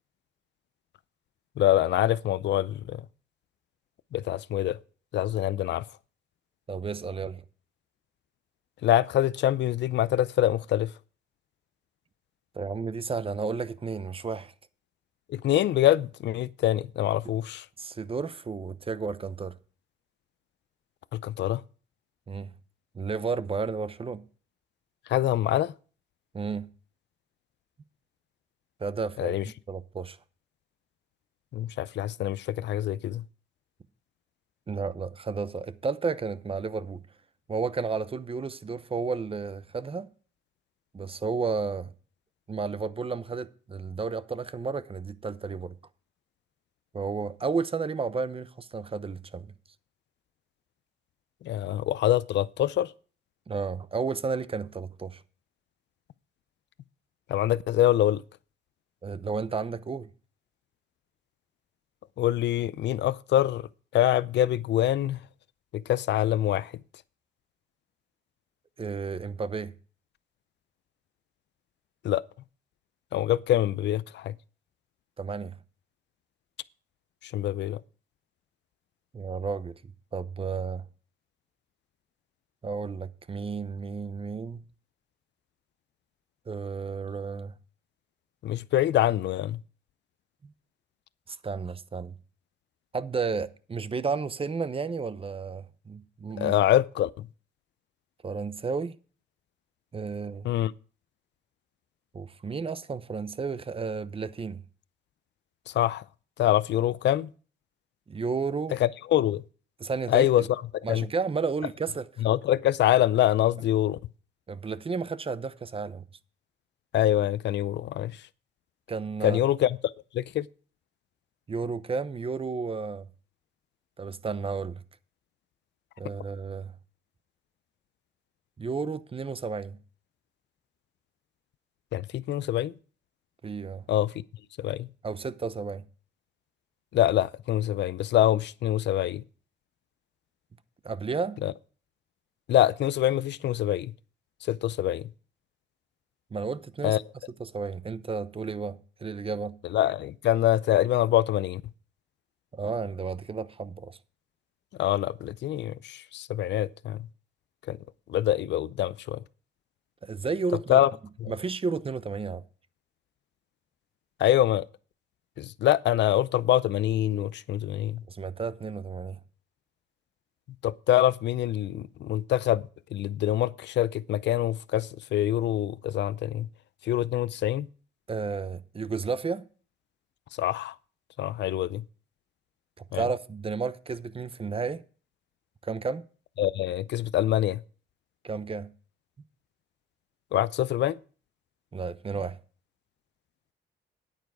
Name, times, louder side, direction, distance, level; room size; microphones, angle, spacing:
voice 1, 1.6-3.0 4.1-4.8 5.1-5.8 8.8-10.9 15.3-17.7 21.1-21.6 25.1-25.7 29.2-29.4 31.5-33.2 51.4-52.9 57.3-58.2 62.2-63.7 63.9-65.2 65.7-66.7 72.0-72.2 73.1-74.3 77.2-77.8 88.4-89.6 96.4-97.3 100.4-100.7 105.7-106.0 106.4-107.3 108.8-109.4 110.1-110.4 110.9-111.1 112.2-114.0 116.9-118.2 119.2-119.8 120.1-120.5 131.9-132.7 133.9-134.2 134.6-134.9 136.9-139.2 141.4-141.5 142.5-143.9 144.5-145.1 146.8-147.0 149.7-151.6 154.8-157.0 157.7-157.8 158.1-159.2 160.7-160.9 161.2-161.3 164.2-164.7 165.4-168.0 170.6-172.6 172.9-176.5 176.8-177.7 180.3-180.7 181.2-181.8 182.9-183.0 186.4-187.6 190.3-190.9, left 12 dB, 60° left, 0.5 m, -25 dB
voice 2, 6.7-7.4 12.5-14.5 17.8-19.6 22.3-22.5 22.9-24.2 26.3-26.7 28.8-30.2 34.7-37.0 37.5-40.1 40.9-41.9 42.5-45.8 46.9-49.5 53.5-55.2 59.0-60.1 68.8-69.7 75.2-75.6 79.1-80.9 82.6-84.6 86.5-87.5 90.4-90.5 91.3-92.2 92.9-96.6 98.2-99.0 99.9-100.5 102.1-104.6 108.1-108.8 109.8-110.5 110.8-112.1 114.5-116.1 118.9-119.4 121.5-123.1 124.0-124.8 126.0-126.8 128.6-129.8 133.4-133.8 135.0-135.9 140.8-141.4 146.3-147.0 147.4-149.6 152.5-154.0 160.0-160.8 161.3-162.4 168.1-169.2 178.1-179.5 182.9-184.8 185.6-186.0 188.2-188.7 191.7-192.4, right 5 dB, 30° right, 0.8 m, -32 dB
9.4 x 9.1 x 4.8 m
cardioid pair, 90°, 20 cm